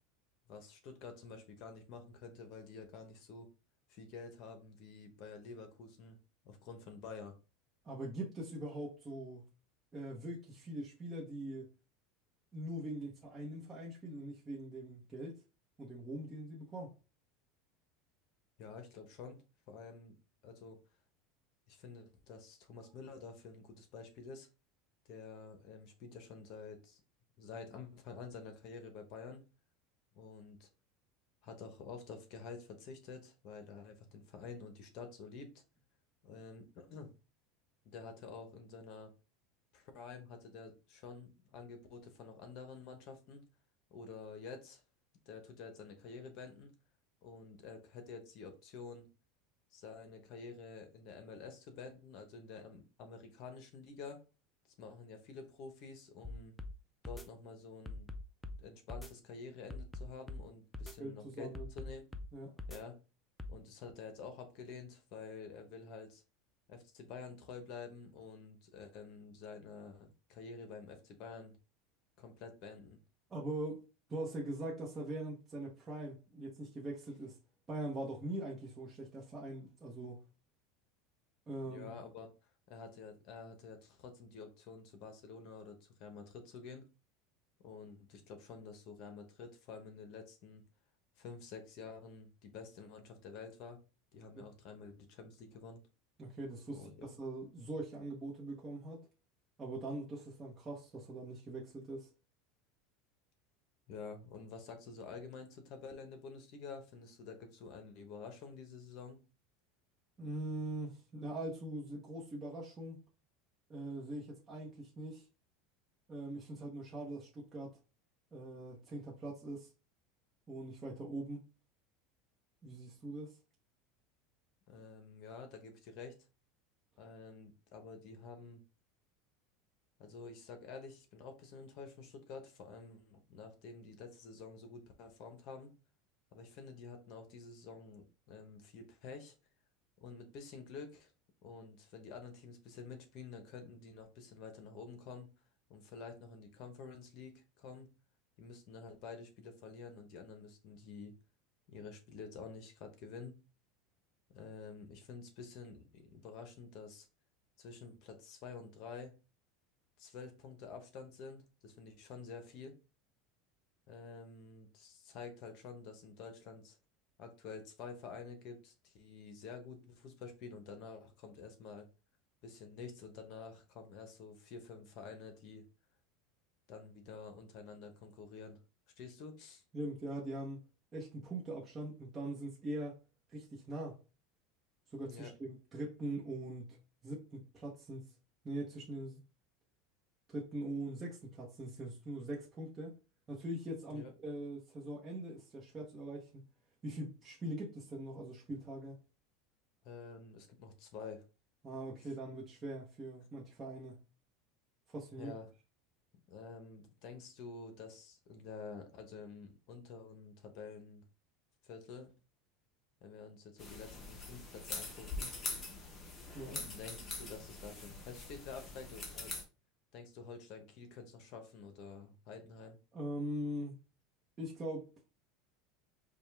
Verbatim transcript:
Was Stuttgart zum Beispiel gar nicht machen könnte, weil die ja gar nicht so viel Geld haben wie Bayer Leverkusen aufgrund von Bayer. Aber gibt es überhaupt so äh, wirklich viele Spieler, die nur wegen dem Verein im Verein spielen und nicht wegen dem Geld und dem Ruhm, den sie bekommen? Ja, ich glaube schon. Vor allem, also ich finde, dass Thomas Müller dafür ein gutes Beispiel ist. Der ähm, spielt ja schon seit, seit Anfang an seiner Karriere bei Bayern und hat auch oft auf Gehalt verzichtet, weil er einfach den Verein und die Stadt so liebt. Ähm, der hatte auch in seiner Prime, hatte der schon Angebote von auch anderen Mannschaften. Oder jetzt, der tut ja jetzt seine Karriere beenden und er hätte jetzt die Option, seine Karriere in der M L S zu beenden, also in der am- amerikanischen Liga. Das machen ja viele Profis, um dort nochmal so ein entspanntes Karriereende zu haben und ein bisschen Geld zu noch Geld sammeln. mitzunehmen. Ja. Ja, und das hat er jetzt auch abgelehnt, weil er will halt F C Bayern treu bleiben und ähm, seine Karriere beim F C Bayern komplett beenden. Aber du hast ja gesagt, dass er während seiner Prime jetzt nicht gewechselt ist. Bayern war doch nie eigentlich so ein schlechter Verein. Also, Ja, ähm, aber er hatte ja, er hatte ja trotzdem die Option zu Barcelona oder zu Real Madrid zu gehen. Und ich glaube schon, dass so Real Madrid vor allem in den letzten fünf, sechs Jahren die beste Mannschaft der Welt war. Die haben ja auch dreimal die Champions League gewonnen. okay, das wusste ich, Und dass er solche Angebote bekommen hat. Aber dann, das ist dann krass, dass er dann nicht gewechselt ist. ja, und was sagst du so allgemein zur Tabelle in der Bundesliga? Findest du, da gibt es so eine Überraschung diese Saison? Mm, Eine allzu se- große Überraschung äh, sehe ich jetzt eigentlich nicht. Ähm, ich finde es halt nur schade, dass Stuttgart äh, zehnter Platz ist und nicht weiter oben. Wie siehst du das? Ähm, ja, da gebe ich dir recht. Ähm, aber die haben, also ich sag ehrlich, ich bin auch ein bisschen enttäuscht von Stuttgart, vor allem nachdem die letzte Saison so gut performt haben. Aber ich finde, die hatten auch diese Saison ähm, viel Pech und mit bisschen Glück und wenn die anderen Teams ein bisschen mitspielen, dann könnten die noch ein bisschen weiter nach oben kommen und vielleicht noch in die Conference League kommen. Die müssten dann halt beide Spiele verlieren und die anderen müssten die ihre Spiele jetzt auch nicht gerade gewinnen. Ähm, ich finde es ein bisschen überraschend, dass zwischen Platz zwei und drei zwölf Punkte Abstand sind. Das finde ich schon sehr viel. Ähm, das zeigt halt schon, dass in Deutschland aktuell zwei Vereine gibt, die sehr guten Fußball spielen und danach kommt erstmal ein bisschen nichts und danach kommen erst so vier, fünf Vereine, die dann wieder untereinander konkurrieren. Verstehst du? Stimmt, ja, die haben echt einen Punkteabstand und dann sind es eher richtig nah. Sogar zwischen Ja, dem dritten und siebten Platz sind es, nee, zwischen dem dritten und sechsten Platz sind es jetzt nur sechs Punkte. Natürlich jetzt am ja. äh, Saisonende ist ja schwer zu erreichen. Wie viele Spiele gibt es denn noch, also Spieltage? Ähm, es gibt noch zwei. Ah, okay, dann wird es schwer für manche Vereine. Fast Ja. unmöglich. Ähm, denkst du, dass in der, also im unteren Tabellenviertel, wenn wir uns jetzt so die letzten fünf Plätze angucken, Ja. ähm, denkst du, dass es da schon feststeht, wer absteigt? Oder halt, denkst du, Holstein Kiel könnte es noch schaffen oder Heidenheim? Ähm, Ich glaube,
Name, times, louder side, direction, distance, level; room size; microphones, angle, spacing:
voice 1, 0.5-3.5 3.9-6.2 6.4-7.3 18.6-19.4 19.7-20.2 20.4-20.8 21.7-24.5 25.0-27.0 27.4-29.4 30.1-30.7 31.4-35.5 36.2-37.1 37.8-39.1 39.7-43.4 43.9-44.8 45.3-46.7 47.2-49.1 49.7-54.2 54.8-56.6 57.0-58.1 58.6-61.5 61.8-62.1 62.7-63.0 63.5-66.2 66.7-71.6 72.2-73.0 81.6-82.3 82.7-86.9 87.6-90.6 91.2-93.8 94.1-95.8 96.7-97.1 103.9-109.2 124.7-126.1 127.0-128.6 130.0-135.7 136.3-139.3 140.0-141.1 141.4-145.3 145.7-147.9 148.4-151.1 151.7-153.4 154.3-157.1 157.6-159.1 160.0-162.7 163.9-166.8 167.2-171.9 172.4-175.6 176.7-178.6 179.0-179.6 185.1-185.3 193.9-194.1 199.8-201.2 205.2-205.5 206.3-211.0 211.6-212.1 213.0-215.3 216.4-219.3 219.9-222.8, left 5 dB, 50° left, 1.0 m, -49 dB
voice 2, 7.8-9.5 9.9-11.7 12.5-15.4 15.8-16.9 61.0-61.7 62.3-62.5 73.3-73.8 74.1-77.4 77.7-80.2 81.5-82.0 94.3-94.5 96.2-99.0 99.6-102.1 110.2-113.0 113.7-115.2 116.1-117.8 118.3-119.7 120.5-121.4 122.6-123.3 179.7-180.6 180.9-183.0 183.3-184.0 184.9-188.1 188.4-189.2 190.3-193.0 193.3-196.5 196.8-199.0 201.6-204.0 204.9-205.3 216.3-216.6 222.9-223.7 224.4-224.9, right 1 dB, 20° right, 1.0 m, -42 dB
sound 1, 56.2-56.7 57.0-57.3 57.9-58.6 58.9-59.1 59.7-60.4 60.7-61.0 61.5-62.3 62.6-62.8 63.4-63.6, left 2 dB, 5° left, 0.4 m, -43 dB
sound 2, 213.6-219.4, left 3 dB, 20° left, 1.1 m, -44 dB
5.2 x 2.3 x 3.4 m
supercardioid pair, 155°, 0 cm